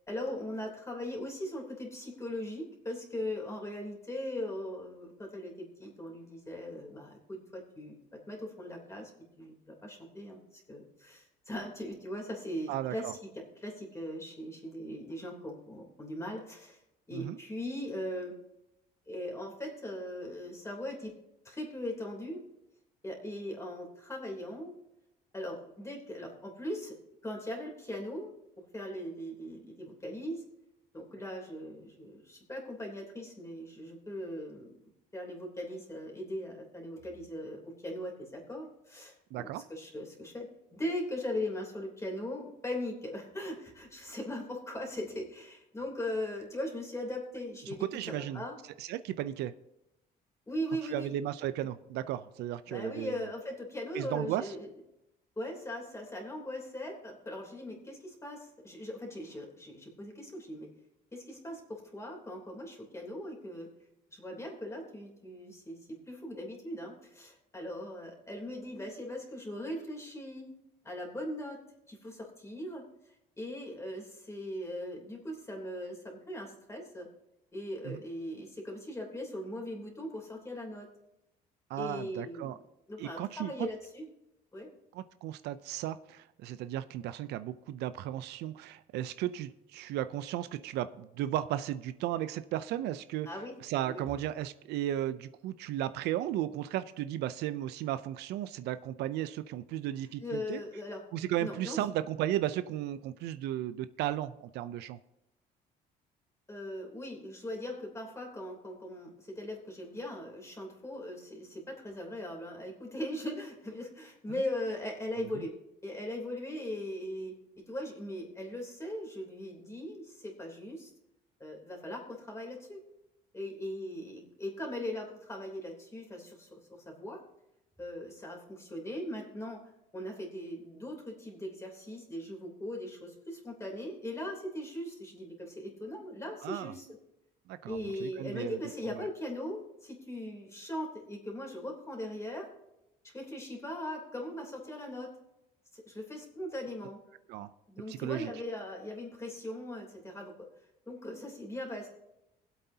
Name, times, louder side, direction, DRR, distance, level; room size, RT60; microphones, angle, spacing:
voice 1, 0.1-9.1 9.4-10.4 10.7-16.8 17.1-18.3 19.1-21.1 21.4-22.4 23.0-24.7 25.3-27.0 27.2-28.3 28.7-30.4 30.9-48.6 50.5-51.1 52.7-54.7 55.4-60.7 61.1-63.7 64.1-70.6 70.8-71.6 71.9-72.9 73.4-77.1 77.5-80.9 81.8-82.5 82.9-84.1 84.5-84.7 93.2-93.6 93.8-94.0 100.2-101.0 101.4-101.8 106.5-115.5 115.8-117.3 117.7-120.9 121.4-122.8 123.3-126.6 126.8-127.2 127.8-129.6 129.9-136.9 137.7-142.5 143.0-145.2 145.7-147.0 147.7-150.5 150.9-151.9, left 1 dB, 15° left, 0 dB, 3.2 m, -39 dB
voice 2, 12.7-13.1 17.1-17.4 39.3-39.6 47.7-48.4 48.8-49.5 50.8-53.2 53.9-54.5 77.8-78.0 81.7-82.6 83.0-83.7 84.9-100.6 101.1-105.0 115.2-115.5 136.4-136.7 137.5-138.6 139.0-139.1 147.3-147.5 147.9-148.3, right 12 dB, 80° right, 14 dB, 0.5 m, -35 dB
23.0 x 8.2 x 2.8 m, 0.90 s
cardioid pair, 110°, 17 cm